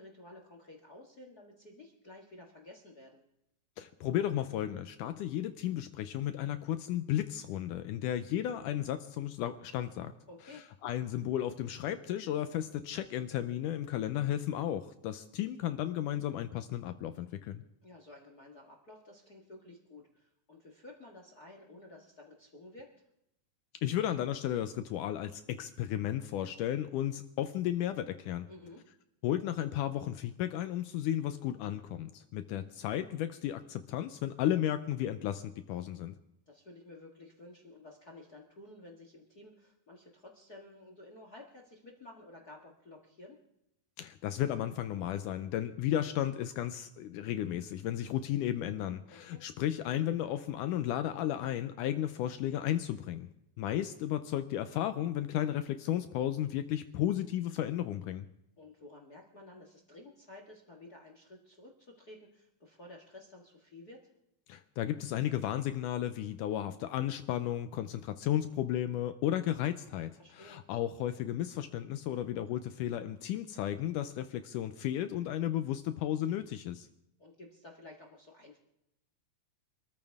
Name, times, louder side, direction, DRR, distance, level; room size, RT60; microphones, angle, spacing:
voice 1, 0.0-3.2 10.3-10.6 17.8-23.0 28.5-28.8 36.5-43.4 49.1-49.4 58.6-64.0 70.2-70.6 77.2-78.6, left 2 dB, 35° left, 3 dB, 1.7 m, -53 dB
voice 2, 3.8-10.1 10.5-17.6 23.8-28.5 29.2-36.2 44.0-53.3 53.6-58.3 64.5-76.9, left 11 dB, 75° left, 9 dB, 2.1 m, -34 dB
26.0 x 14.0 x 3.5 m, 0.80 s
omnidirectional pair, 3.9 m